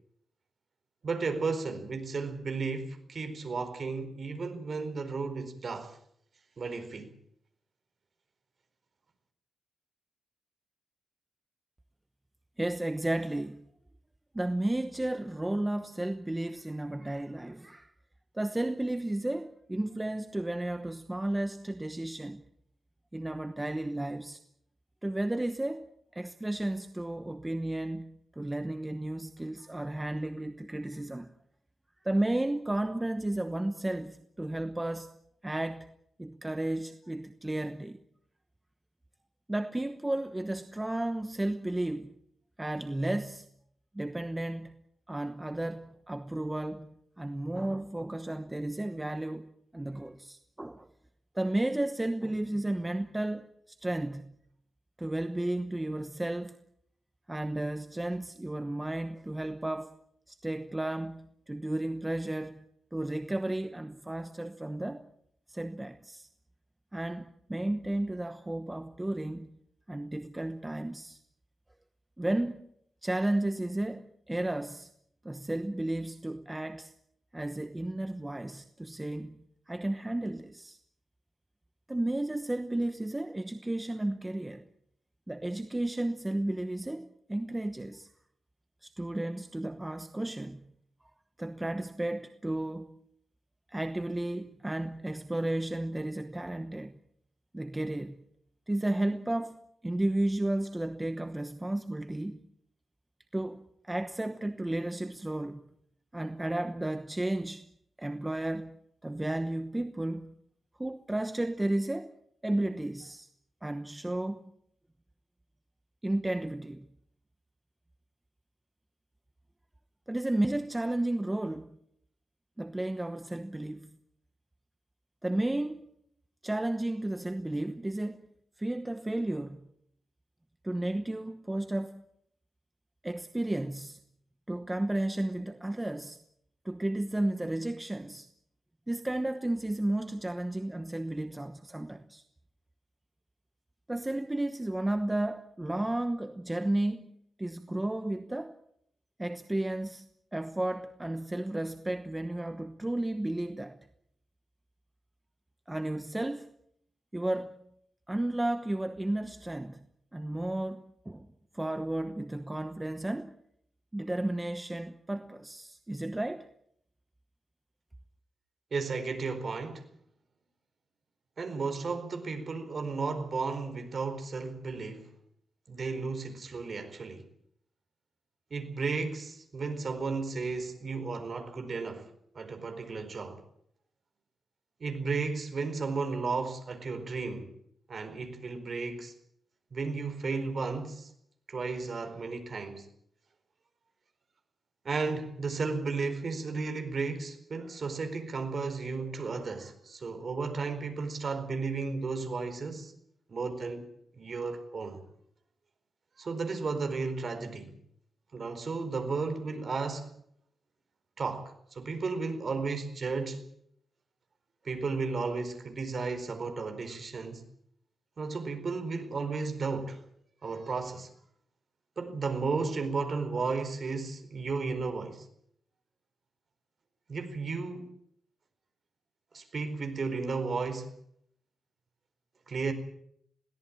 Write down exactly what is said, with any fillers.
But a person with self belief keeps walking even when the road is dark. What do you feel? Yes, exactly. The major role of self beliefs in our daily life. The self belief is a influence to when we have to smallest decision in our daily lives. To whether it's a expressions to opinion, to learning a new skills or handling with criticism. The main confidence is a oneself to help us act with courage, with clarity. The people with a strong self belief are less dependent on other approval and more focused on there is a value and the goals. The major self belief is a mental strength to well being to yourself and uh, strengthens your mind to help of stay calm to during pressure to recovery and faster from the setbacks and maintain to the hope of during and difficult times when challenges is a errors the self believes to act as an inner voice to saying I can handle this. The major self beliefs is a education and career. The education self belief is a encourages students to the ask question, the participate to actively and exploration there is a talented the career. It is the help of individuals to the take of responsibility to accept to leadership's role and adapt the change employer the value people who trusted there is a abilities and show intensity. That is a major challenging role the playing our self-belief. The main challenging to the self-belief is a fear the failure to negative post of experience to comparison with others to criticism with the rejections. This kind of things is most challenging and self-beliefs also sometimes. The self-beliefs is one of the long journey. It is grow with the experience, effort, and self-respect when you have to truly believe that on yourself, you will unlock your inner strength and more forward with the confidence and determination purpose. Is it right? Yes, I get your point. And most of the people are not born without self belief, they lose it slowly actually. It breaks when someone says you are not good enough at a particular job. It breaks when someone laughs at your dream, and it will break when you fail once, twice, or many times. And the self belief is really breaks when society compares you to others. So over time, people start believing those voices more than your own. So that is what the real tragedy. And also, the world will ask, talk. So people will always judge, people will always criticize about our decisions, and also people will always doubt our process. But the most important voice is your inner voice. If you speak with your inner voice clearly,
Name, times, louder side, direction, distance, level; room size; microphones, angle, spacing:
voice 1, 1.0-6.0 6.6-7.1 168.7-169.8 171.4-175.1 175.7-177.2 178.5-182.1 182.3-183.4 184.8-187.5 187.9-189.1 189.7-191.1 191.5-192.9 194.8-202.9 203.3-203.8 204.2-205.0 206.2-207.7 208.3-210.1 211.2-213.4 214.6-217.4 218.2-220.0 220.4-221.1 222.0-225.3 227.1-227.9 229.3-230.9 232.5-232.7, right 4 dB, 40° right, 4.5 m, -34 dB
voice 2, 12.6-13.6 14.3-17.9 18.3-22.4 23.1-24.4 25.0-25.9 26.1-28.1 28.4-31.3 32.0-35.1 35.4-35.9 36.2-38.0 39.5-42.1 42.6-43.5 43.9-44.8 45.1-49.5 49.7-50.9 51.3-54.3 55.0-56.6 57.3-59.9 60.3-62.6 62.9-65.0 65.5-66.3 66.9-69.5 69.9-71.2 72.2-72.7 73.0-74.9 75.2-76.9 77.3-79.4 79.7-80.8 81.9-84.6 85.3-88.1 88.8-90.6 91.4-92.9 93.7-96.9 97.5-98.2 98.7-102.4 103.3-105.6 106.1-107.6 108.0-108.7 109.0-110.3 110.8-112.1 112.4-113.3 113.6-114.4 116.0-116.9 120.1-121.7 122.6-124.0 125.2-125.9 126.4-128.3 128.6-129.6 130.6-132.0 133.0-134.0 134.5-136.2 136.6-138.3 138.9-142.2 143.9-147.1 147.4-148.5 149.2-150.1 150.3-153.8 155.7-156.5 157.1-157.6 158.1-159.9 160.1-161.3 161.5-163.4 163.9-166.5, right 1 dB, 10° right, 1.0 m, -33 dB
22.0 x 17.5 x 8.9 m
wide cardioid pair, 165°, 0 cm